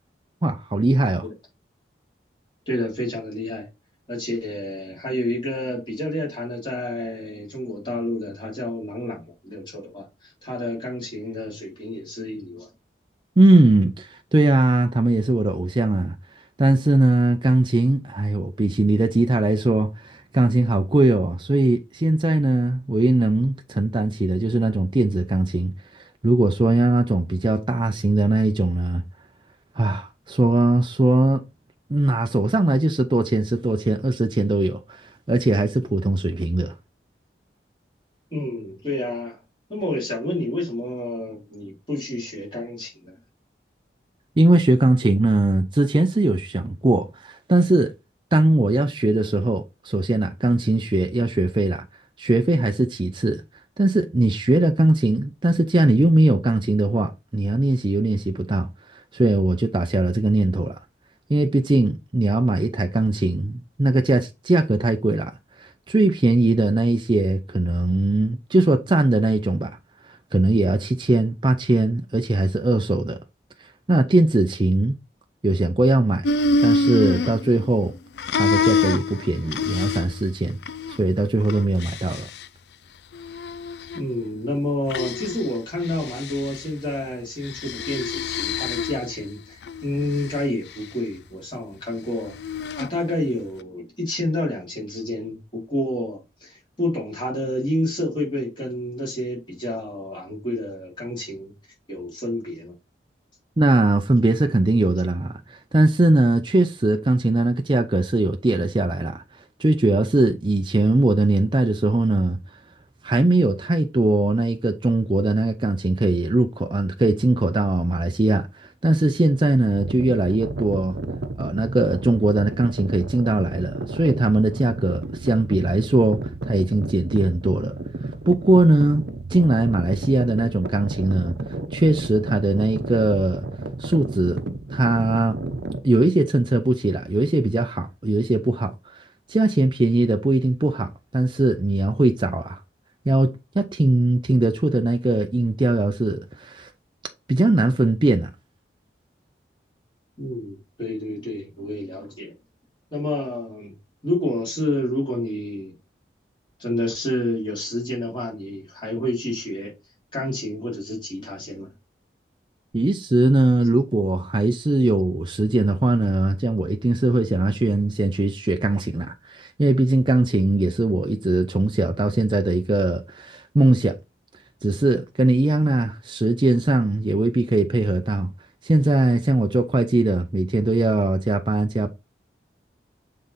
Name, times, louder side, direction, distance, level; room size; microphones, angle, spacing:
voice 1, 0.4-1.2 13.4-16.2 16.6-29.0 29.8-31.4 31.9-36.7 44.4-47.9 48.3-51.9 52.2-53.4 53.8-60.8 61.3-65.3 65.6-69.7 70.1-73.2 73.9-75.0 75.4-76.2 76.6-77.9 78.3-80.6 80.9-82.3 103.6-109.2 109.6-112.4 113.0-121.0 121.4-126.2 126.5-127.7 128.3-131.4 131.7-133.4 133.8-134.4 134.7-135.4 135.8-142.6 143.1-146.7 147.3-148.3 162.7-174.0 174.6-178.3 178.6-181.9, right 2 dB, 25° right, 0.4 m, -20 dB
voice 2, 2.7-3.7 4.1-12.7 38.3-39.4 39.7-43.1 83.9-92.3 92.7-101.5 101.9-102.7 150.2-152.3 152.9-153.7 154.0-155.7 156.6-159.7 160.1-161.7, left 1 dB, 25° left, 3.2 m, -29 dB
sound 1, 76.2-77.9 78.2-80.3 80.6-81.0 81.4-82.4 83.1-84.0 84.9-85.5 85.9-86.6 87.4-89.1 89.6-90.4 92.2-92.9, left 3 dB, 70° left, 0.4 m, -25 dB
sound 2, 119.7-135.8, right 2 dB, 80° right, 0.7 m, -32 dB
7.1 x 3.7 x 4.0 m
head